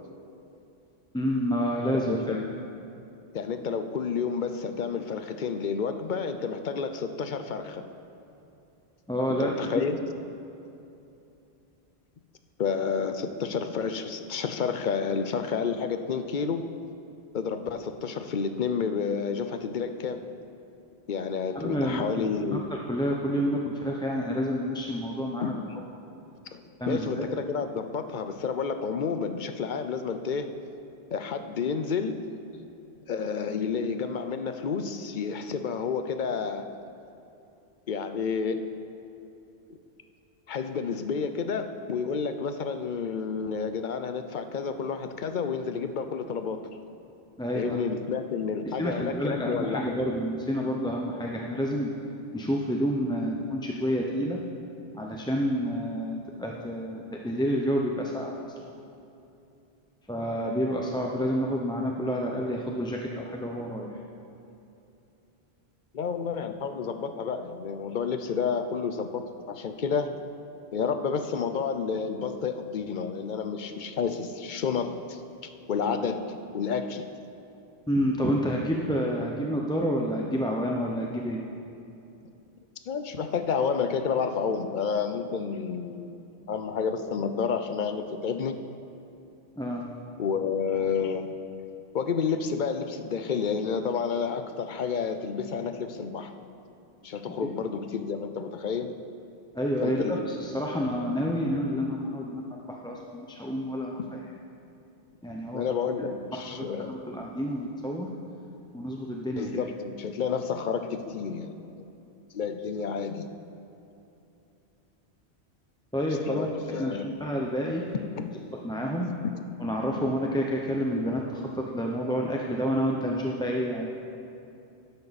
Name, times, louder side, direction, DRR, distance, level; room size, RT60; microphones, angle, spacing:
voice 1, 1.1-2.4 9.1-9.5 21.5-22.1 22.5-25.5 26.8-27.3 47.4-47.8 48.8-51.9 52.3-54.4 54.9-58.5 60.1-63.9 77.9-81.4 89.6-89.9 99.5-104.2 105.2-105.6 106.3-108.2 108.7-109.5 115.9-117.9 118.6-119.1 119.6-123.9, equal, 5° left, -1 dB, 0.6 m, -29 dB
voice 2, 1.9-2.7 3.3-7.8 9.3-10.0 12.6-16.7 17.3-20.2 21.1-22.6 25.4-25.5 26.5-26.6 26.9-30.5 31.1-32.2 33.1-36.7 37.9-38.6 40.5-46.6 47.5-49.9 65.9-70.1 70.7-75.2 75.7-77.1 82.9-88.6 90.2-91.4 91.9-96.3 97.0-98.9 99.8-100.2 100.7-100.8 105.5-106.9 109.4-111.9 112.3-113.3 116.3-117.0 118.2-118.3 119.0-119.4, left 6 dB, 55° left, 8 dB, 0.7 m, -30 dB
12.5 x 10.5 x 4.1 m, 2.8 s
omnidirectional pair, 1.1 m